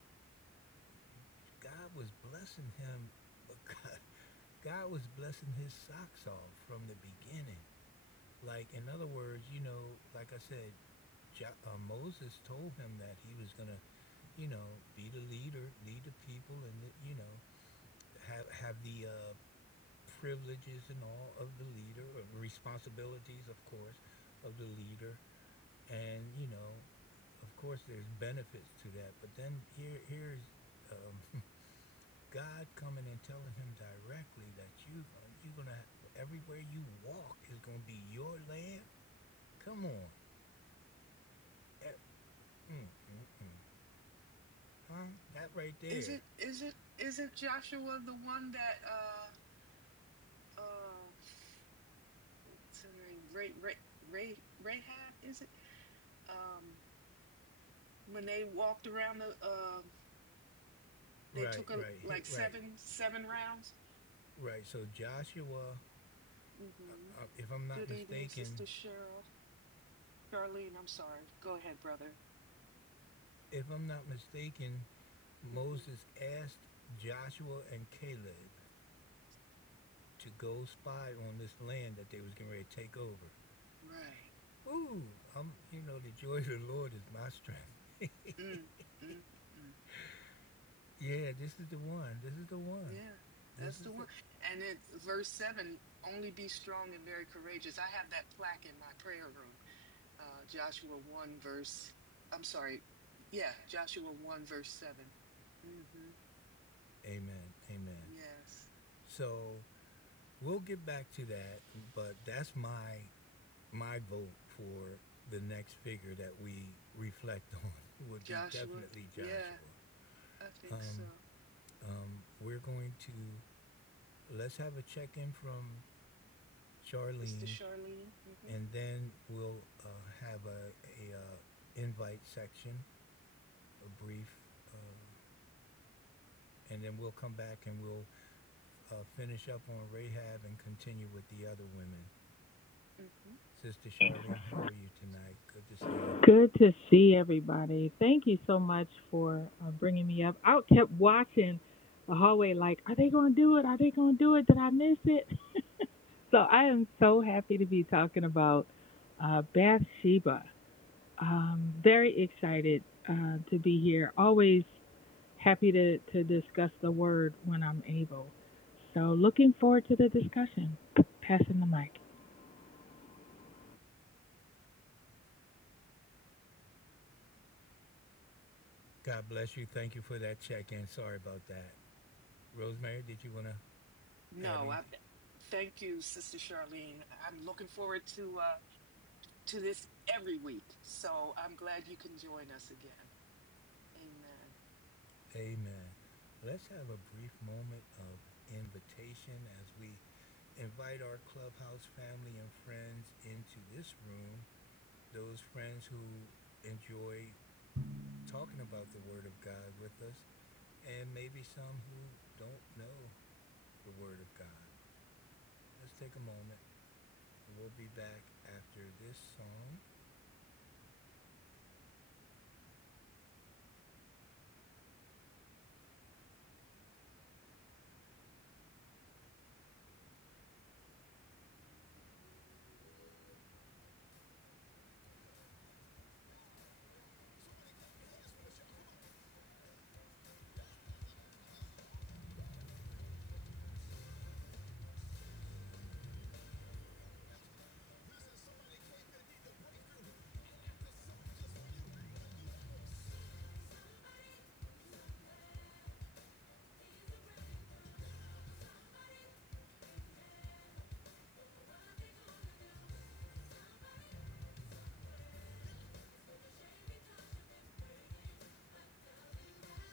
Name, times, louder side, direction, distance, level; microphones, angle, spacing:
voice 1, 0.8-1.3 1.6-3.1 3.4-7.6 8.4-10.8 11.3-17.8 18.1-19.4 20.1-25.6 25.9-30.5 30.8-31.9 32.3-38.9 39.6-40.2 41.8-42.0 42.7-43.6 44.8-46.2 61.3-62.7 64.4-65.9 66.9-68.7 73.5-75.1 75.4-76.6 76.9-78.7 80.2-83.4 84.6-88.6 89.9-90.5 91.0-93.0 93.5-94.1 107.0-108.1 109.1-109.7 110.4-113.1 113.7-119.7 120.0-121.1 121.8-123.4 124.3-125.8 126.8-127.6 128.5-131.4 131.8-132.9 133.8-135.2 136.7-138.4 138.7-142.1 143.6-146.2 179.0-181.8 182.5-183.6 184.4-184.8 195.3-204.5 205.1-206.3 206.6-207.4 208.3-210.2 210.8-213.2 213.8-214.7 215.8-216.6 217.5-219.8 231.6-233.4 234.1-234.2 234.7-269.9, left 1 dB, 60° left, 7.1 m, -48 dB
voice 2, 45.9-49.4 50.6-51.6 52.4-55.9 56.3-56.8 58.1-59.9 61.4-63.7 66.5-67.1 67.8-69.3 70.3-72.2 75.5-75.9 83.8-84.3 88.4-88.7 89.0-89.3 89.5-89.7 92.9-93.2 93.6-101.9 102.3-102.8 103.3-105.1 105.6-106.2 108.1-108.6 118.2-118.9 119.2-119.6 120.4-121.2 127.2-128.5 143.0-143.4 184.3-184.8 185.4-188.6 189.5-193.1 193.9-194.5, right 3 dB, 75° right, 4.0 m, -44 dB
voice 3, 145.8-148.9 149.1-151.6 152.1-155.5 156.3-158.6 159.2-160.4 161.2-164.6 165.4-168.3 168.9-171.9, left 3 dB, 35° left, 0.6 m, -27 dB
Drum, 207.8-209.5, equal, 90° right, 2.9 m, -47 dB
head